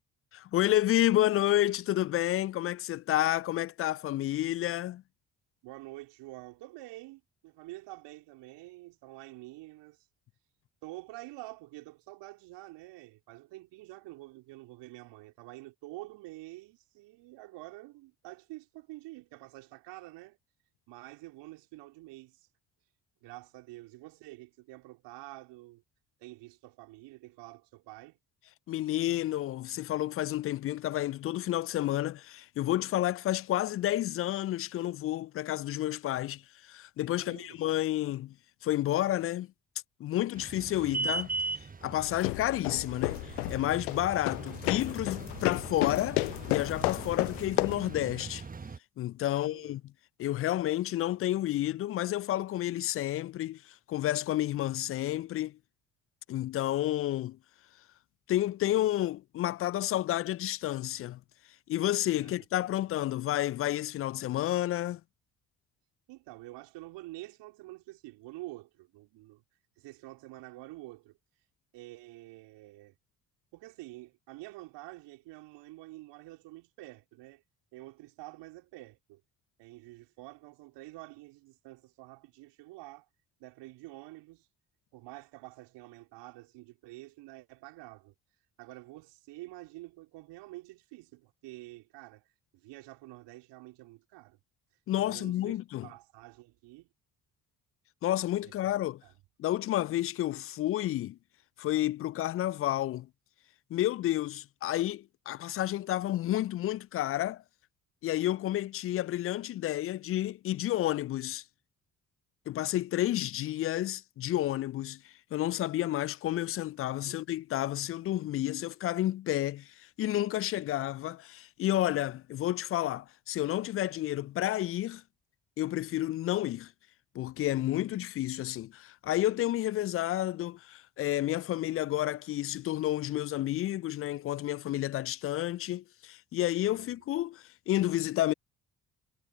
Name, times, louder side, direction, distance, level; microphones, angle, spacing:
voice 1, 0.3-5.0 28.7-38.3 38.6-39.5 40.0-41.3 41.8-46.2 46.5-48.4 49.0-49.8 50.2-53.6 53.9-55.6 56.3-57.4 58.3-61.2 61.7-65.0 94.9-95.9 98.0-99.0 99.4-101.2 101.6-103.1 103.7-107.4 108.0-111.4 112.5-125.0 125.6-126.7 127.1-138.3, left 14 dB, 35° left, 0.4 m, -30 dB
voice 2, 5.6-10.1 10.8-20.4 20.9-22.5 23.2-25.8 26.2-28.2 37.2-37.6 49.3-49.8 62.1-62.4 66.1-69.4 69.8-71.2 71.7-73.0 73.5-77.4 77.7-79.2 79.6-83.1 83.4-84.5 84.9-88.1 88.6-92.3 92.5-94.4 95.0-96.9 98.4-99.1 117.1-117.2 136.7-136.9, right 19 dB, 65° right, 4.0 m, -48 dB
Sound of air pump at a gas station, 40.3-48.8, right 4 dB, 20° right, 1.1 m, -39 dB
sound 1, 42.0-47.9, left 24 dB, 75° left, 0.7 m, -32 dB
figure-of-eight pair, 45°, 45 cm